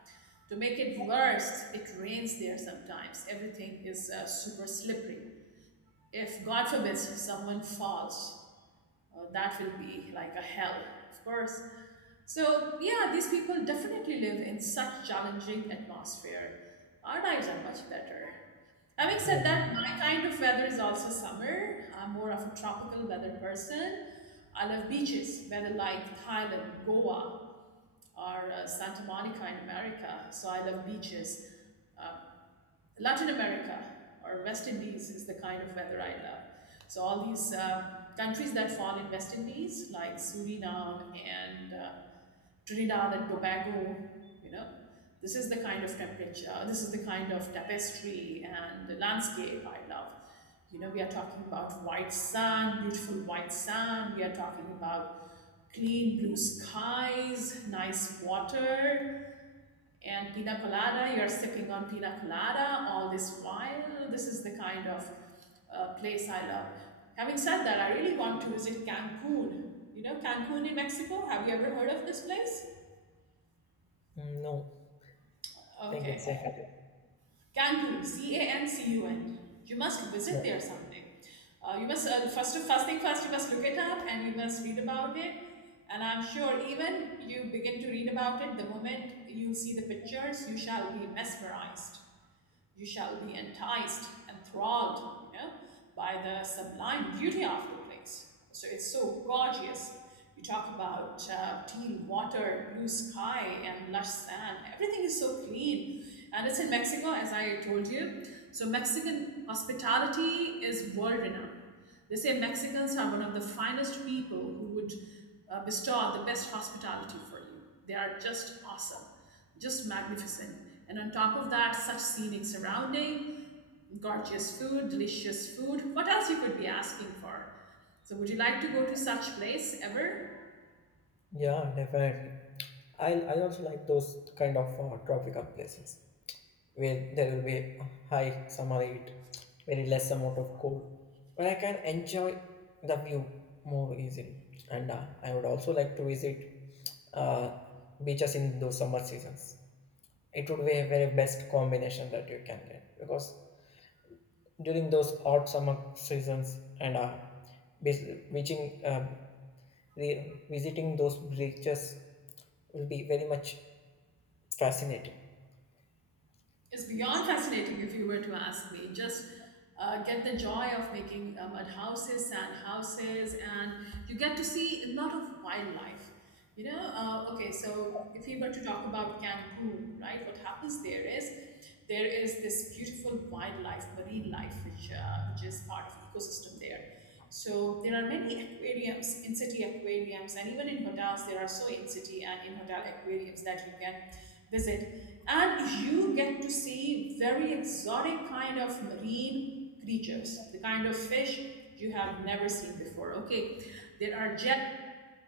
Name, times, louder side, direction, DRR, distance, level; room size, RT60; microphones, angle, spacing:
voice 1, 0.5-5.2 6.1-8.3 9.1-10.9 11.3-11.9 12.3-16.5 17.0-18.4 19.0-24.0 24.5-27.4 28.2-31.4 32.0-32.2 33.0-33.9 34.2-36.4 36.9-37.9 38.2-42.0 42.7-44.0 44.4-44.7 45.2-50.1 50.7-55.1 55.7-59.1 60.0-65.1 65.7-66.9 67.2-69.6 69.9-72.6 75.4-76.3 77.5-79.3 79.7-85.4 85.9-91.9 92.8-95.6 96.0-98.2 98.5-99.9 100.4-111.6 112.1-115.2 115.5-119.0 119.6-120.5 120.9-123.3 123.9-127.5 128.1-130.4 166.7-169.4 169.8-176.1 176.6-181.3 181.6-186.9 187.3-194.8 195.3-199.4 199.8-201.4 201.8-204.6, right 3 dB, 65° right, 4 dB, 1.0 m, -34 dB
voice 2, 19.3-19.6 74.2-74.6 75.9-76.7 80.3-80.4 131.3-132.7 133.0-135.8 136.3-136.4 136.8-140.9 141.4-142.4 142.8-143.3 143.6-144.3 144.7-146.5 146.9-147.6 148.0-149.4 150.3-153.3 154.6-157.2 157.8-159.2 160.0-161.9 162.7-163.6 164.6-165.1 177.9-178.0, left 5 dB, 15° left, 9 dB, 0.3 m, -33 dB
12.0 x 4.2 x 3.6 m, 1.4 s
wide cardioid pair, 50°, 41 cm